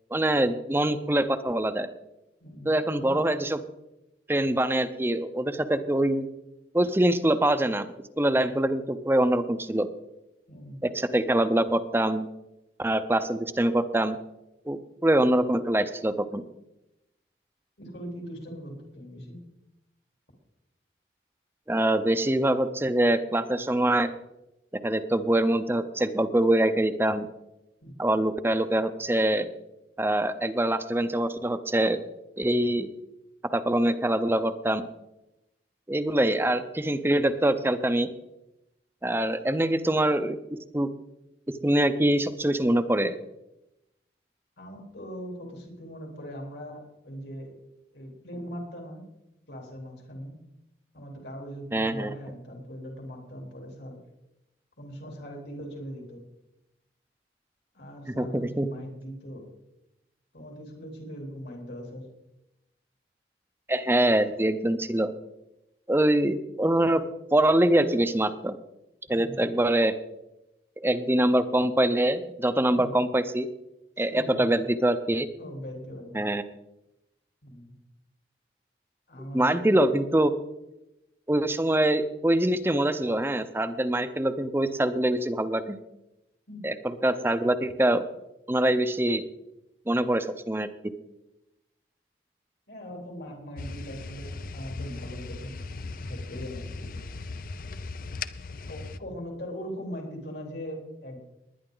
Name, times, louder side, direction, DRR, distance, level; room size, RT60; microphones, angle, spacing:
voice 1, 0.1-1.9 2.7-3.6 4.3-6.3 6.7-7.9 8.2-9.9 10.8-12.3 12.8-14.2 14.7-16.4 21.7-24.1 24.8-27.3 28.0-29.5 30.0-32.0 32.4-32.9 33.5-34.8 35.9-38.1 39.0-40.4 40.7-40.9 41.6-43.2 51.7-52.1 58.1-58.7 63.7-65.1 65.9-67.0 67.3-68.6 69.1-70.0 70.8-73.5 74.0-75.3 76.1-76.4 79.3-80.3 81.3-85.8 86.6-88.0 88.5-89.2 89.9-90.9, right 1 dB, 15° right, 11 dB, 0.6 m, -24 dB
voice 2, 2.4-3.3 10.5-10.9 17.8-19.4 27.8-27.9 44.6-47.5 47.9-49.1 49.5-50.4 50.9-54.0 54.8-56.2 57.7-59.5 60.3-62.1 69.1-69.5 72.7-73.0 74.1-74.7 75.4-76.2 77.4-77.8 79.1-80.1 86.5-86.6 92.7-95.6 95.9-97.0 98.7-101.2, equal, 75° left, 1 dB, 3.6 m, -40 dB
sound 1, 93.6-99.0, left 3 dB, 50° left, 0.6 m, -38 dB
20.0 x 10.0 x 3.9 m, 0.91 s
head